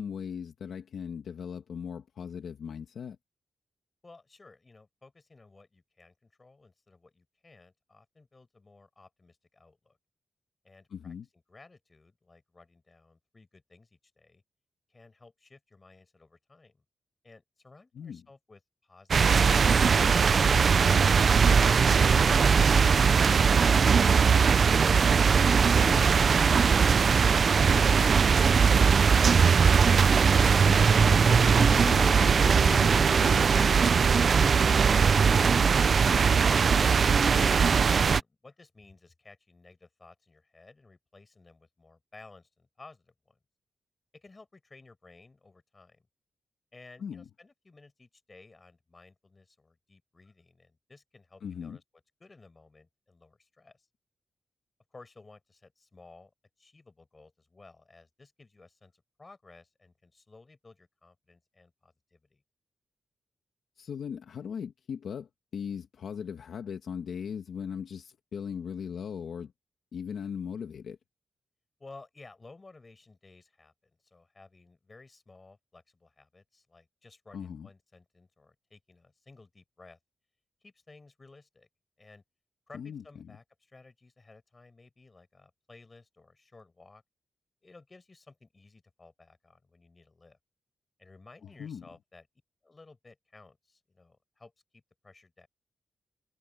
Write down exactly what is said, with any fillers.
ways that I can develop a more positive mindset? Well, sure. You know, focusing on what you can control instead of what you can't often builds a more optimistic outlook. And Hmm. practicing gratitude, like writing down three good things each day, can help shift your mindset over time. And surrounding Mm. yourself with positive people And what this means is catching negative thoughts in your head and replacing them with more balanced and positive ones. It can help retrain your brain over time. And, you know, Mm. spend a few minutes each day on mindfulness or deep breathing, and this can help you Hmm. notice what's good in the moment and lower stress. Of course, you'll want to set small, achievable goals as well, as this gives you a sense of progress and can slowly build your confidence and positivity. So then, how do I keep up these positive habits on days when I'm just feeling really low or even unmotivated? Well, yeah, low motivation days happen. So, having very small, flexible habits like just writing Uh-huh. one sentence or taking a single deep breath keeps things realistic. And prepping some Okay. backup strategies ahead of time, maybe like a playlist or a short walk, you know, gives you something easy to fall back on when you need a lift. And reminding Uh-huh. yourself that even a little bit counts, you know, helps keep the pressure down.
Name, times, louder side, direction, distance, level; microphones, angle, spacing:
voice 1, 0.0-3.2 10.9-11.3 17.9-18.2 25.8-26.0 30.6-33.7 47.0-47.2 51.4-51.8 63.8-69.5 69.9-71.0 77.3-77.7 82.7-83.4 91.6-91.8, left 7 dB, 75° left, 1.5 m, -38 dB
voice 2, 4.0-10.0 10.6-11.1 11.5-14.4 14.9-16.8 17.2-20.1 23.4-23.6 34.8-37.3 38.0-43.4 44.1-46.0 46.7-51.8 52.2-53.9 54.9-56.3 56.6-62.4 71.8-73.7 74.0-80.0 80.6-81.7 82.0-82.2 82.7-87.0 87.6-90.4 91.0-92.3 92.6-95.5, left 3 dB, 25° left, 5.9 m, -55 dB
sound 1, 19.1-38.2, right 6 dB, 50° right, 0.5 m, -21 dB
wide cardioid pair, 145°, 0 cm